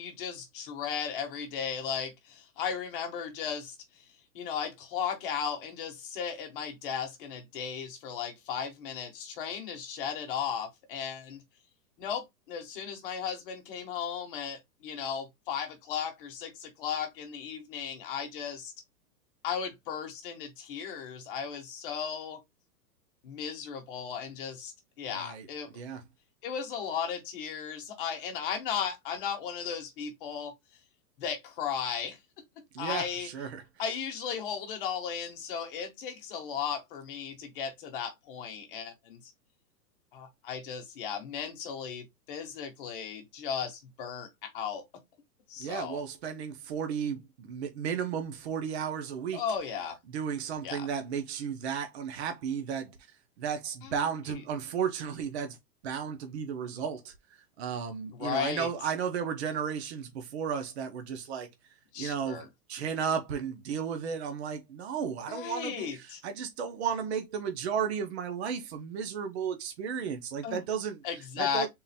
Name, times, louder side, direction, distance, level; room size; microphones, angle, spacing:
voice 1, 0.0-3.8 4.3-11.4 12.0-18.7 19.4-22.4 23.2-24.7 25.0-25.7 26.4-30.5 31.2-32.2 32.8-33.3 33.8-39.3 40.1-44.8 45.5-46.0 49.3-50.0 50.6-50.9 53.8-54.4 58.1-58.7 61.9-62.5 65.3-66.2 70.4-70.6 71.0-71.7, left 7 dB, 30° left, 1.1 m, -36 dB
voice 2, 25.1-25.5 25.7-26.0 32.7-33.6 45.6-49.4 50.1-53.0 53.4-55.6 55.8-57.1 57.6-61.5 62.0-71.0 71.4-71.7, right 7 dB, 40° right, 0.9 m, -34 dB
3.9 x 2.6 x 4.1 m
hypercardioid pair, 170°, 50 cm